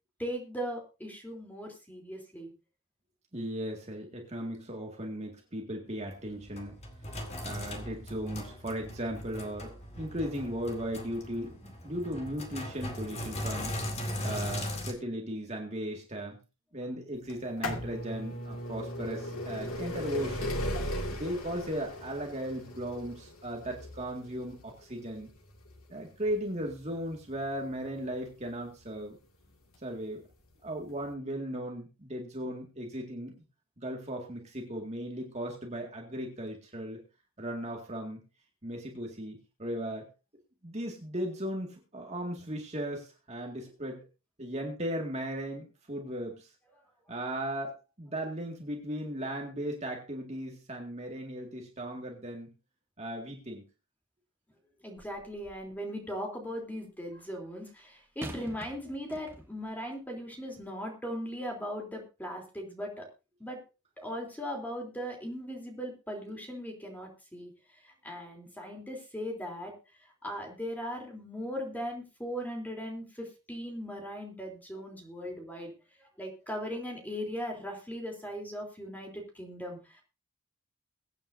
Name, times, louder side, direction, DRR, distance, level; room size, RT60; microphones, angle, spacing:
voice 1, 0.2-2.5 54.8-63.1 63.4-63.6 64.0-69.7 70.2-75.7 76.0-80.0, equal, 10° left, 1 dB, 3.5 m, -39 dB
voice 2, 3.3-6.8 7.0-13.8 14.2-16.4 16.7-20.6 21.1-25.3 25.9-29.2 29.8-30.2 30.6-33.4 33.8-37.0 37.4-38.2 38.6-40.0 40.6-44.0 44.4-46.5 47.1-52.5 53.0-53.6, right 1 dB, 30° right, 1 dB, 2.1 m, -37 dB
Sink (filling or washing), 6.1-14.9, left 1 dB, 30° left, 2.4 m, -38 dB
sound 1, 17.3-28.9 29.8-29.9 30.8-30.9 31.1-31.2, left 1 dB, 70° left, 2.3 m, -38 dB
sound 2, 55.0-55.8 58.2-59.7 60.5-60.7, right 1 dB, 10° right, 1.2 m, -47 dB
23.0 x 9.0 x 2.7 m, 0.31 s
head